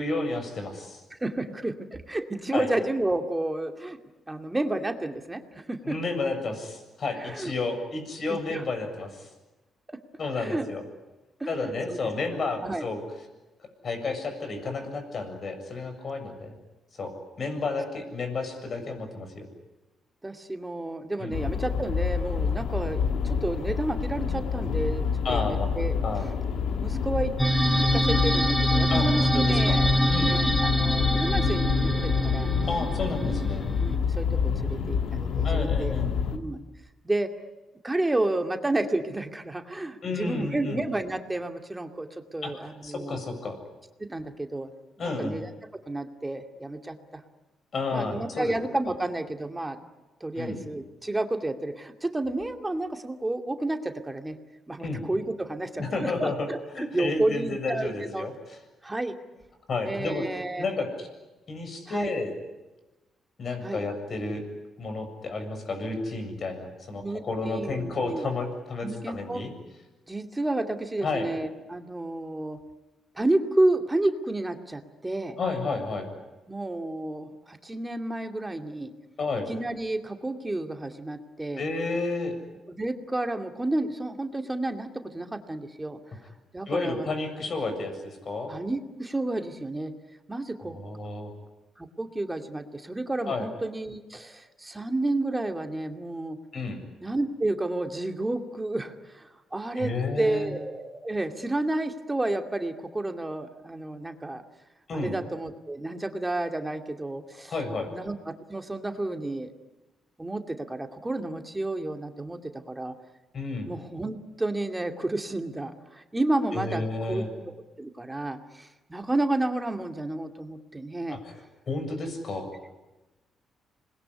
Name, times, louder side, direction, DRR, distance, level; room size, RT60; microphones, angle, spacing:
voice 1, 0.0-1.0 2.5-2.7 5.8-9.3 10.2-10.8 11.5-13.0 13.8-16.5 17.0-17.1 17.4-19.5 21.2-21.4 25.2-25.7 26.0-26.3 28.9-29.8 30.1-30.4 32.7-33.7 35.4-36.1 40.0-40.8 42.4-43.6 45.0-45.4 47.7-48.5 50.3-50.6 54.8-55.0 55.8-56.5 56.8-58.3 59.7-60.3 60.6-61.1 61.5-62.3 63.4-64.4 64.8-69.5 71.0-71.3 75.4-76.1 79.2-79.5 81.6-82.4 86.7-88.5 90.7-91.3 93.3-93.5 96.5-96.8 99.8-100.5 104.9-105.2 107.5-107.9 113.3-113.7 116.5-117.3 121.1-121.3 121.7-122.5, left 3 dB, 50° left, 7 dB, 7.4 m, -31 dB
voice 2, 1.1-4.0 4.3-6.0 7.2-7.6 8.3-8.6 9.9-10.0 10.4-10.7 11.4-12.0 12.3-12.9 20.2-25.9 26.8-27.3 27.8-32.5 33.1-36.0 36.3-36.6 37.0-37.3 37.8-43.2 44.0-44.7 45.0-47.2 47.9-49.8 50.2-54.4 54.7-58.3 58.8-59.2 59.8-60.7 61.9-62.1 63.6-63.8 67.0-68.2 68.8-69.4 70.1-72.6 73.2-75.4 76.5-78.9 79.5-81.6 82.7-86.2 86.5-87.1 88.5-89.9 90.3-90.8 91.8-96.4 97.0-104.4 104.9-107.5 107.9-109.5 110.2-113.0 113.7-117.4 117.8-121.2, right 2 dB, 15° right, 6 dB, 2.4 m, -31 dB
sound 1, 21.3-36.4, left 6 dB, 70° left, 2.3 m, -28 dB
sound 2, 27.4-33.9, equal, 10° left, 3.5 m, -25 dB
27.0 x 21.0 x 9.9 m, 1.1 s
cardioid pair, 85°, 0 cm